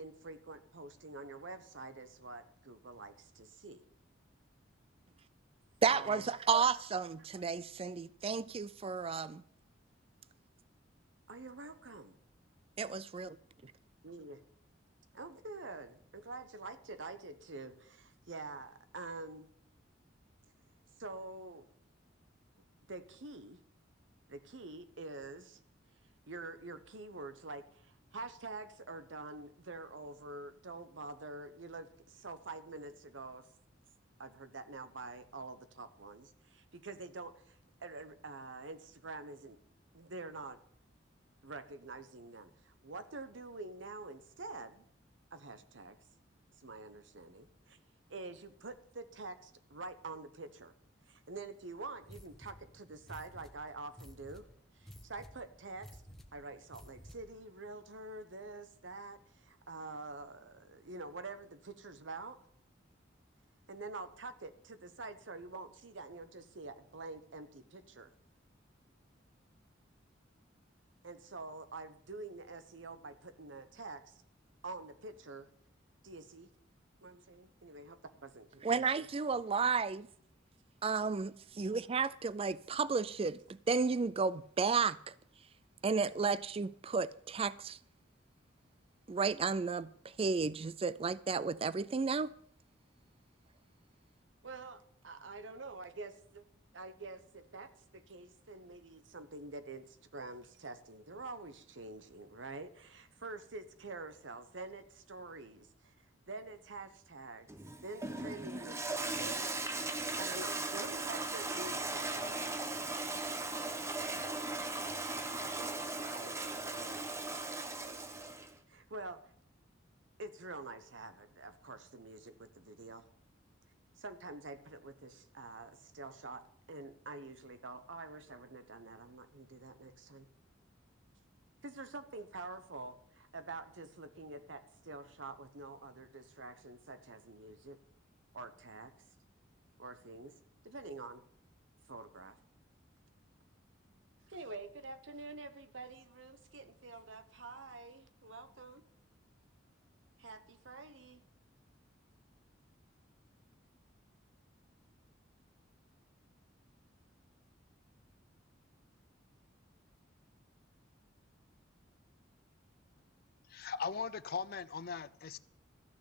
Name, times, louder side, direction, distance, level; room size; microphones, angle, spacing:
voice 1, 0.0-3.8 5.8-6.3 7.3-7.4 11.3-12.2 14.0-14.4 15.1-19.5 21.0-21.7 22.9-23.6 24.3-25.6 26.3-33.5 34.2-39.6 39.9-40.6 41.4-44.9 45.3-46.0 46.6-47.8 48.1-50.7 51.1-54.5 54.8-56.0 56.3-62.4 63.7-68.1 71.0-74.2 74.6-75.5 76.0-76.5 77.0-79.1 94.4-96.4 96.7-105.9 106.3-109.6 110.2-113.2 115.3-117.0 118.7-119.3 120.2-123.1 124.0-130.3 131.6-137.8 138.3-138.9 139.8-140.3 140.6-141.2 141.9-142.4 144.3-148.8 150.2-151.2, right 3 dB, 85° right, 1.1 m, -47 dB
voice 2, 5.8-9.4 12.8-13.4 13.6-13.7 78.6-80.1 80.8-85.1 85.8-87.8 89.1-89.9 90.2-92.3, right 5 dB, 30° right, 0.4 m, -32 dB
sound 1, 52.0-57.4, equal, ahead, 1.3 m, -55 dB
Toilet flush, 107.5-118.5, right 2 dB, 15° right, 1.0 m, -38 dB
voice 3, 163.5-165.4, left 6 dB, 55° left, 0.6 m, -39 dB
14.0 x 6.3 x 8.6 m
head